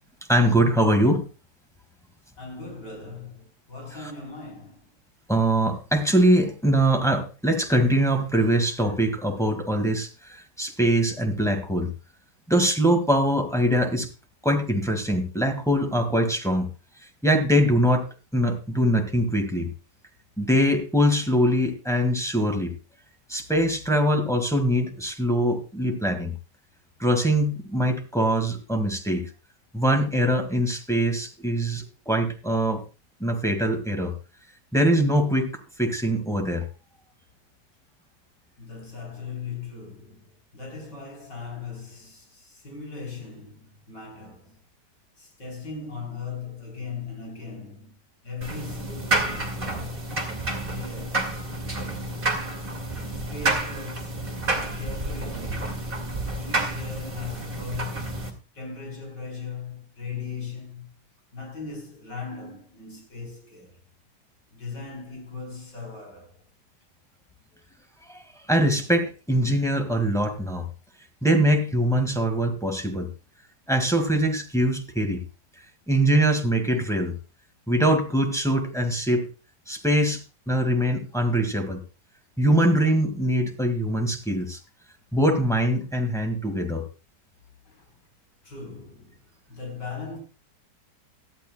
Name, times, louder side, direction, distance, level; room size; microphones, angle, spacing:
voice 1, 0.3-1.3 5.3-11.9 12.5-14.1 14.4-16.7 17.2-19.7 20.4-22.7 23.3-26.3 27.0-29.3 29.7-32.8 33.2-34.1 34.7-36.7 68.1-68.2 68.5-70.7 71.2-73.1 73.7-75.2 75.9-77.1 77.7-79.3 79.7-81.8 82.4-84.6 85.1-86.8, right 1 dB, ahead, 1.8 m, -23 dB
voice 2, 2.4-4.9 38.6-44.6 45.2-48.0 48.2-50.2 50.6-51.3 51.7-52.3 53.1-56.1 56.4-58.1 58.5-60.9 61.3-63.8 64.5-66.4 87.6-87.9 88.4-90.2, left 4 dB, 75° left, 4.7 m, -39 dB
sound 1, 48.4-58.3, right 2 dB, 30° right, 2.4 m, -29 dB
18.0 x 12.0 x 2.3 m
omnidirectional pair, 1.9 m